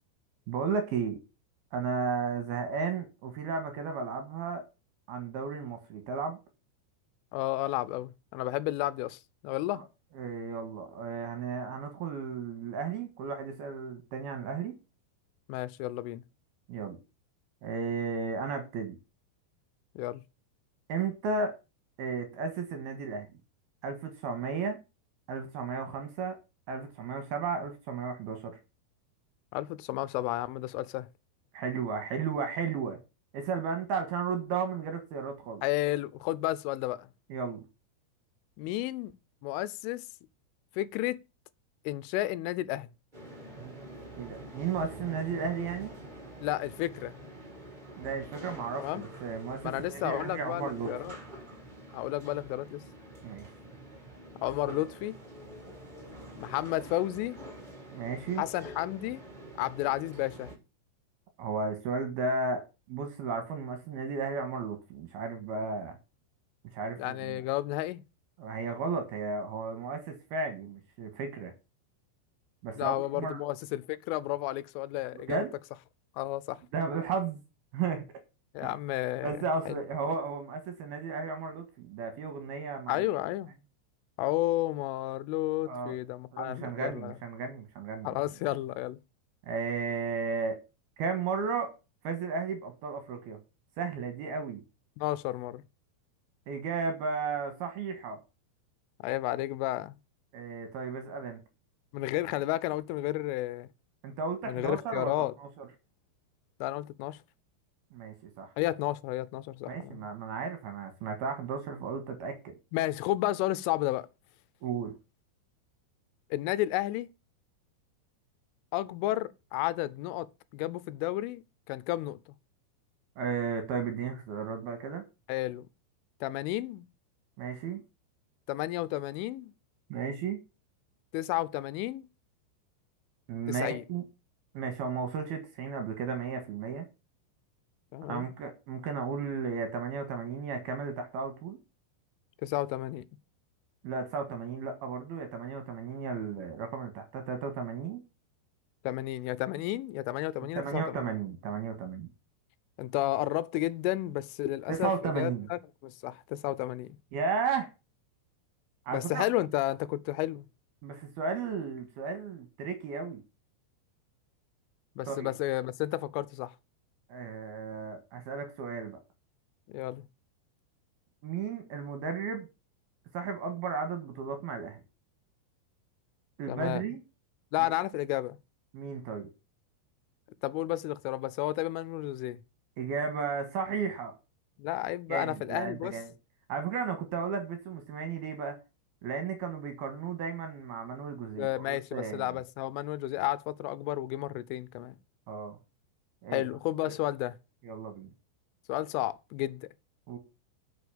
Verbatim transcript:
بقولك ايه؟ انا زهقان وفي لعبة كده بلعبها عن الدوري المصري، تلعب؟ اه، العب قوي. انا بحب اللعب دي اصلا. يلا. إيه يلا إيه هن... هندخل الاهلي، كل واحد يسأل التاني عن الاهلي. ماشي، يلا بينا. يلا. إيه انا ابتدي. يلا. امتى إيه تأسس النادي الاهلي؟ ألف وتسعمية، ألف وتسعمية وخمسة، ألف وتسعمية وسبعة، ألف وتسعمية وحداشر؟ ألف وتسعمية وسبعة يا عم، ده سؤال سهل. حلوة حلوة حلوة. اسأل بقى انت علشان ارد ده من غير اختيارات خالص. حلو، خد بقى السؤال ده بقى. يلا. مين مؤسس فكرة إنشاء النادي الأهلي؟ ايه ده؟ مين مؤسس النادي الاهلي يعني؟ لا، الفكرة. ده الفكرة معرفش، تمام. بس ما مؤسس أنا لسه النادي هقول لك الأهلي بقى عمر لطفي. الاختيارات. هقول لك بقى الاختيارات لسه. ماشي. عمر لطفي، محمد فوزي، ماشي. حسن حمدي، عبد العزيز باشا. هو السؤال ده، بص اللي عارفه إن مؤسس النادي الأهلي عمر لطفي، مش عارف بقى. مش عارف يعني ال... جواب نهائي؟ هي غلط، هي هو مؤسس فعلي مش فكرة. بس ده هو هو برضه عمر. مؤسس الفكرة. برافو عليك، سؤال بجد؟ إجابتك صح. اه، صح. ده بالحظ. يا عم. بس أصل حلو. هو هو مؤسس النادي الأهلي عمر لطفي، ده فيه أغنية مع. ايوه، ايوه. عمر لطفي اه. ده آه، مش محامي، هنغني مش يلا. هنغني مش هنغني. خلاص، يلا يلا. آه... كام مرة فاز الأهلي بأبطال أفريقيا؟ سهلة دي قوي. اتناشر مرة. إجابة صحيحة. عيب عليك بقى. آه... طيب اسأل أنت. من غير خلي بالك، انا قلت من غير أنت قلت من غير حداشر ولا اختيارات. اتناشر؟ لا، انا قلت اتناشر. ماشي صح. هي اتناشر، هي اتناشر، صح. ماشي، ما, ما أنا عارف، أنا سمعتها حداشر فقلت أتأكد. ماشي، خد بقى السؤال الصعب ده بقى. قول. النادي الاهلي اكبر عدد نقط جابه في الدوري كان كام نقطة؟ آه... طيب اديني اختيارات بقى كده. حلو. تمانين، ماشي. تمانية وتمانين، ماشي. تسعة وتمانين، ماشي. تسعين. ماشي، هو ما وصلش تسعين قبل كده مية في المية. أنا تمام. ممكن ممكن أقول يا تمانية وتمانين يا كامل اللي تحتها على طول. تسعة وتمانين. لا تسعة وتمانين، لأ برضو يا تمانية وتمانين يا الرقم اللي تحتها تلاتة وتمانين. تمانين، يا تمانين يا تمانية وتمانين يا تسعة وتمانين. تمانية وتمانين تمانية وتمانين. انت قربت جدا، بس للأسف تسعة وتمانين. إجابتك مش صح. تسعة وتمانين. ياه. على بس فكرة. حلو، انت انت كنت حلو. بس السؤال سؤال تريكي أوي. بس بس طيب. بس انت فكرت صح. أه هسألك سؤال بقى. يلا. مين المدرب صاحب أكبر عدد بطولات مع الأهلي؟ تمام. البدري. لا، انا عارف الإجابة. مين طيب؟ طب قول بس الاختيارات. بس هو تقريبا مانويل جوزيه. إجابة صحيحة. لا، عيب بقى، انا في جامد، لا الاهلي أنت بص. جامد. على فكرة أنا كنت هقول لك بيتسو موسيماني، ليه بقى؟ لأن كانوا بيقارنوه دايما مع مانويل جوزيه آه، فقلت. ماشي. بس لا، بس هو مانويل جوزيه قعد فترة اكبر وجي مرتين كمان. اه. آه، حلو، طب خد بقى السؤال ده. يلا بينا. سؤال صعب جدا.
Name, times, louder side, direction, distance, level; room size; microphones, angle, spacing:
voice 1, 0.5-1.2 1.7-4.6 5.1-6.4 10.2-14.7 16.7-17.0 17.6-19.0 20.9-21.5 22.0-23.3 23.8-24.8 25.3-26.4 26.7-28.6 31.5-33.0 33.3-35.6 37.3-37.6 43.6-43.7 44.2-45.9 48.0-50.9 53.2-53.5 57.9-58.4 61.4-66.0 66.7-67.4 68.4-71.5 72.6-73.4 75.1-75.5 76.7-77.4 77.7-78.1 78.6-78.7 79.2-83.0 85.7-85.9 86.3-88.1 89.5-90.6 91.0-91.7 92.0-93.4 93.8-94.6 96.5-98.2 100.3-101.4 104.0-105.1 105.4-105.5 107.9-108.5 109.7-112.4 114.6-114.9 123.2-125.0 127.4-127.8 129.9-130.4 133.3-134.1 134.5-136.9 138.1-141.6 143.8-148.0 150.6-152.1 154.7-155.5 157.1-157.7 158.9-159.2 160.8-163.2 165.1-165.3 167.1-169.0 171.2-172.5 173.1-174.8 176.4-177.0 178.7-179.3 182.8-184.2 185.1-186.1 186.5-188.6 189.0-192.4 195.3-195.6 196.2-196.4 197.6-198.1 200.1-200.2, right 5 dB, 65° right, 3.0 m, -34 dB
voice 2, 7.3-9.8 15.5-16.2 20.0-20.2 29.5-31.1 35.6-37.1 38.6-39.1 39.4-40.0 40.8-41.2 41.9-42.9 46.4-47.3 48.8-49.1 49.6-51.2 51.9-52.8 54.4-55.2 56.4-57.4 58.4-59.2 59.6-60.5 67.0-68.0 72.8-75.4 76.2-76.6 78.5-79.4 79.7-79.8 82.9-83.5 84.2-87.2 88.0-89.0 95.0-95.6 99.0-100.0 101.9-103.7 104.4-105.3 106.6-107.2 108.6-110.1 112.7-114.1 116.3-117.1 118.7-120.3 120.5-121.4 121.7-122.2 125.3-125.7 126.2-126.9 128.5-129.5 131.1-132.1 133.5-133.8 137.9-138.3 142.4-143.0 148.8-151.1 152.8-157.0 158.9-160.5 165.0-166.5 169.7-170.0 176.5-176.8 177.5-178.4 180.4-182.4 184.6-185.9 191.3-195.0 196.3-197.4 198.7-199.7, left 16 dB, 90° left, 3.3 m, -32 dB
sound 1, 43.1-60.6, right 1 dB, 15° right, 2.1 m, -46 dB
8.3 x 6.9 x 7.0 m
omnidirectional pair, 5.6 m